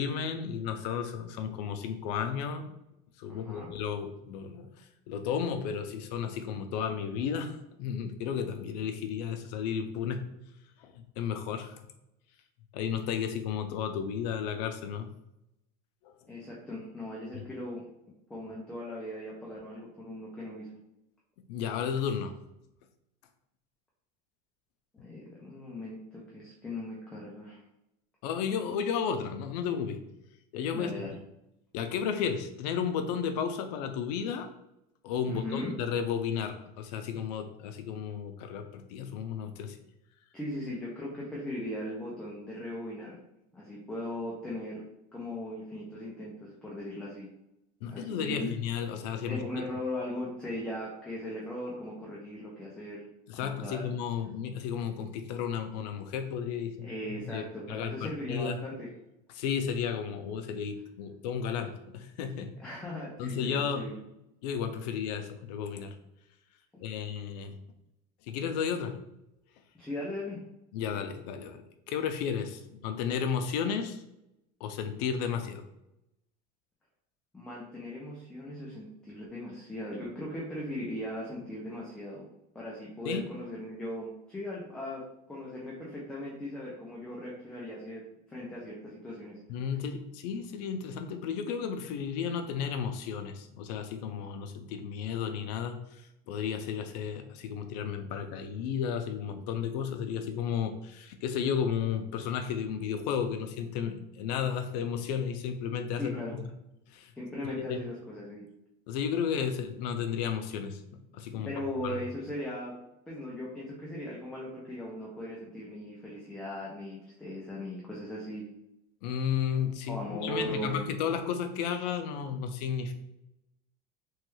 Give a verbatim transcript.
y nosotros son como cinco años, supongo que lo, lo, lo tomo, pero si son así como toda mi vida, creo que también elegiría eso, salir impune. Es mejor. Ahí no estáis así como toda tu vida en la cárcel, ¿no? Exacto, no vaya a ser que lo pongan toda la vida y a pagar algo por uno que no hizo. Ya, ahora es tu turno. Eh, dame un momento que es que no me carga. O yo, o yo hago otra, no, no te preocupes. Ya, yo voy a hacer. ¿Ya qué prefieres? ¿Tener un botón de pausa para tu vida o un botón Ujú. de rebobinar? O sea, así como, así como cargar partidas o una opción así. Sí, sí, sí, yo creo que preferiría el botón de rebobinar. Así puedo tener como infinitos intentos, por decirlo así. No, eso sería Así, genial. O sea, si si tengo un imagínate. error o algo, sé ya qué es el error, cómo corregirlo, qué hacer, Exacto, así anotar. como, así como conquistar a una, a una mujer, podría decir. Eh, De exacto, para cagar eso serviría partidas. bastante. Sí, sería como, uh, sería todo un galán. Entonces Sí, sí, yo, sí. yo igual preferiría eso, rebobinar. Eh, si quieres doy otra. Sí, dale, dale. Ya, dale, dale, dale. ¿Qué prefieres? ¿No tener emociones o sentir demasiado? Mantener emociones o sentir demasiado. Yo creo que preferiría sentir demasiado para así poder ¿Sí? conocerme yo, sí, al- a conocerme perfectamente y saber cómo yo reaccionaría hacia- frente a ciertas situaciones. Mm, sí, sí, sería interesante, pero yo creo que preferiría no tener emociones, o sea, así como no sentir miedo ni nada. Podría ser hacer, así como tirarme en paracaídas y un montón de cosas. Sería así como, qué sé yo, como un personaje de un videojuego que no siente nada de emociones y simplemente hace Sí, las claro. cosas. Simplemente hacer Entonces, las cosas así. entonces yo creo que ese- no tendría emociones, así como para Pero jugar. eso sería, pues no, yo pienso que sería algo malo porque digamos no podría sentir ni felicidad, ni tristeza, ni cosas así, Mm, sí, o amor, probablemente, capaz que o... todas las cosas que haga no, no significa.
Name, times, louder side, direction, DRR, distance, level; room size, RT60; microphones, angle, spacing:
voice 1, 0.0-2.6 3.2-10.2 10.8-11.8 12.7-15.1 16.0-16.1 17.3-17.4 21.5-22.3 28.2-30.0 30.5-30.9 31.7-34.5 35.0-39.8 47.8-49.6 53.3-57.4 57.7-58.6 59.3-62.6 63.2-63.9 64.4-66.0 66.8-67.6 68.3-69.0 70.7-74.0 74.6-75.6 83.0-83.2 89.5-106.4 106.9-107.1 107.4-107.8 108.9-110.8 111.1-111.5 111.8-112.0 119.0-122.9, left 7 dB, 85° left, 7 dB, 0.5 m, -33 dB
voice 2, 3.3-3.7 16.3-17.8 18.3-20.7 24.9-27.6 30.7-31.2 35.3-35.8 40.3-43.2 43.5-44.8 45.1-47.3 47.9-48.5 49.3-53.0 53.4-53.9 56.8-58.9 62.6-64.0 69.7-70.4 77.3-82.3 82.5-85.0 85.3-89.4 106.0-106.4 107.1-108.4 111.5-112.8 113.1-118.4 119.9-120.9, left 1 dB, 5° left, -5 dB, 0.3 m, -38 dB
3.1 x 2.2 x 3.0 m, 0.85 s
cardioid pair, 170°, 20 cm